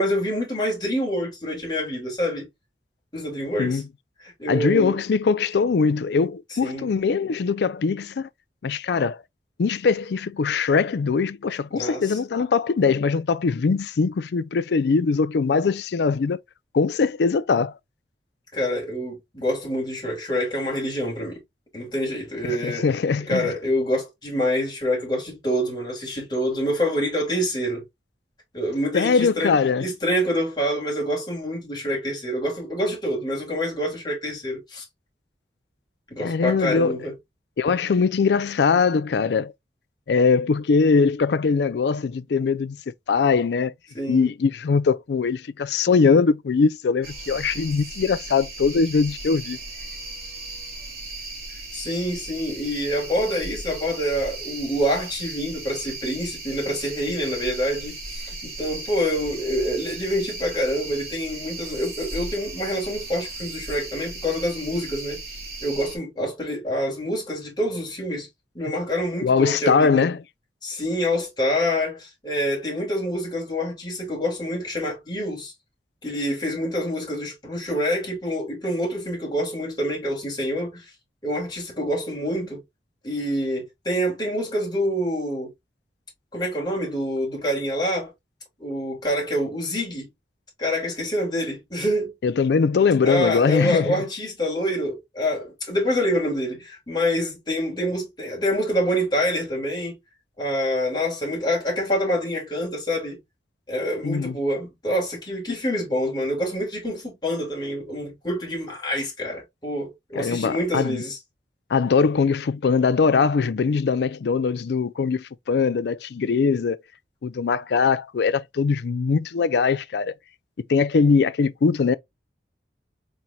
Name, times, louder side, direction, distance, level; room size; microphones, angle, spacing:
voice 1, 0.0-2.5 3.1-3.8 4.2-5.0 6.5-6.9 11.7-12.2 18.5-21.4 21.7-22.9 23.3-27.8 28.5-34.8 36.1-37.1 43.9-44.3 51.7-65.2 65.6-68.3 68.5-70.0 70.6-75.5 76.0-80.9 81.2-82.6 83.0-85.5 86.3-88.1 88.6-90.1 90.6-92.1 93.0-100.0 100.4-103.2 103.7-111.2, equal, 25° left, 2.5 m, -26 dB
voice 2, 4.5-8.3 8.6-9.2 9.6-16.4 16.7-17.8 22.5-23.5 28.9-29.9 36.2-37.0 37.6-39.5 40.1-43.7 44.1-49.6 69.2-70.2 92.2-94.0 104.0-104.4 110.2-111.0 111.7-116.8 117.2-120.1 120.7-121.9, left 5 dB, 70° left, 0.4 m, -21 dB
sound 1, 47.0-66.0, right 2 dB, 60° right, 2.3 m, -36 dB
4.4 x 4.1 x 2.2 m
head